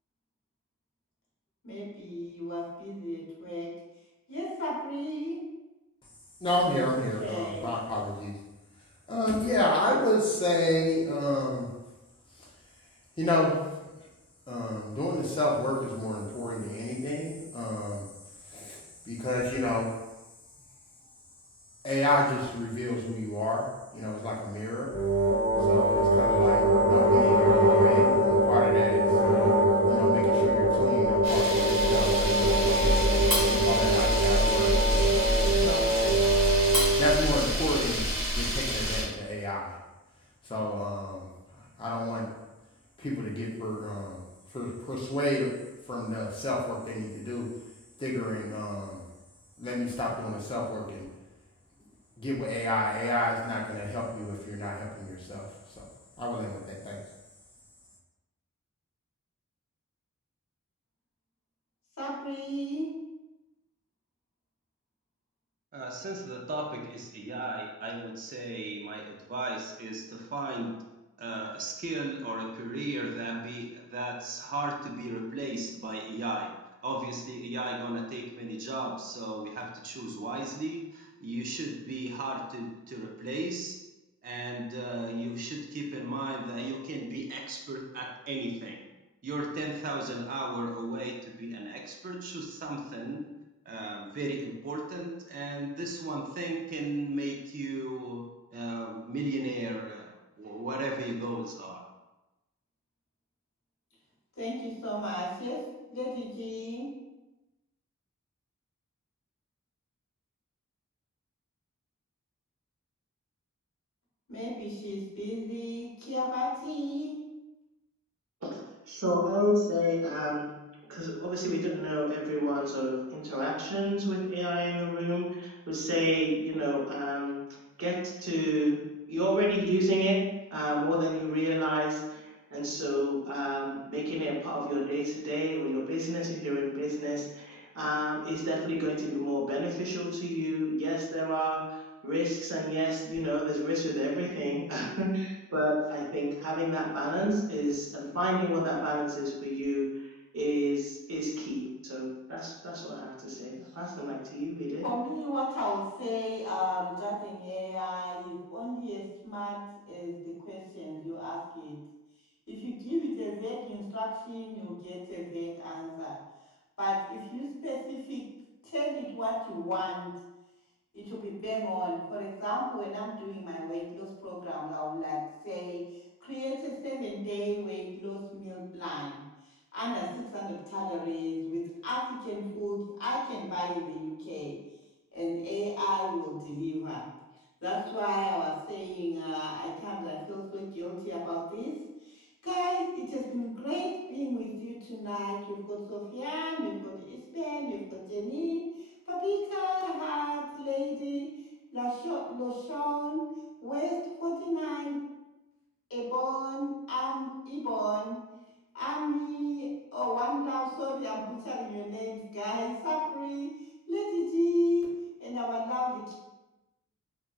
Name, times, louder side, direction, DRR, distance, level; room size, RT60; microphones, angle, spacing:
voice 1, 1.6-3.7 4.3-5.4 6.9-7.6 62.0-62.9 104.4-105.6 105.9-106.9 114.3-117.2 154.8-159.6 159.9-161.8 162.5-166.2 166.8-168.3 168.7-170.1 170.9-175.8 176.2-179.2 179.7-184.6 185.1-187.0 187.6-191.7 192.1-198.6 199.1-201.3 201.7-203.2 203.6-205.0 205.9-208.2 208.7-213.5 213.9-214.9 215.2-216.1, left 1 dB, 70° left, -4 dB, 1.0 m, -34 dB
voice 2, 6.4-8.3 9.1-11.7 13.2-13.8 14.5-18.1 18.5-18.8 19.0-19.9 21.8-24.9 25.6-29.2 29.9-33.0 33.5-35.1 35.6-35.9 37.0-39.7 40.5-41.3 41.5-42.3 43.0-44.2 44.5-45.5 45.9-47.5 48.0-49.0 49.6-51.1 52.2-55.5 55.8-55.9 56.2-57.0, left 1 dB, 25° left, -3 dB, 0.5 m, -30 dB
sound 1, 24.9-37.1, right 1 dB, 85° left, 0.6 m, -23 dB
Camera, 31.2-39.0, equal, 10° right, 0.9 m, -28 dB
voice 3, 65.7-70.7 71.2-76.5 76.8-83.8 84.2-88.8 89.2-93.2 93.7-98.2 98.5-101.8, right 1 dB, 40° right, 2 dB, 0.3 m, -36 dB
voice 4, 118.4-120.5 120.9-127.4 127.8-128.8 129.1-130.2 130.5-132.2 132.5-141.6 142.0-149.8 150.3-154.9, equal, 75° right, -2 dB, 0.8 m, -30 dB
3.7 x 2.2 x 2.2 m, 1.0 s
head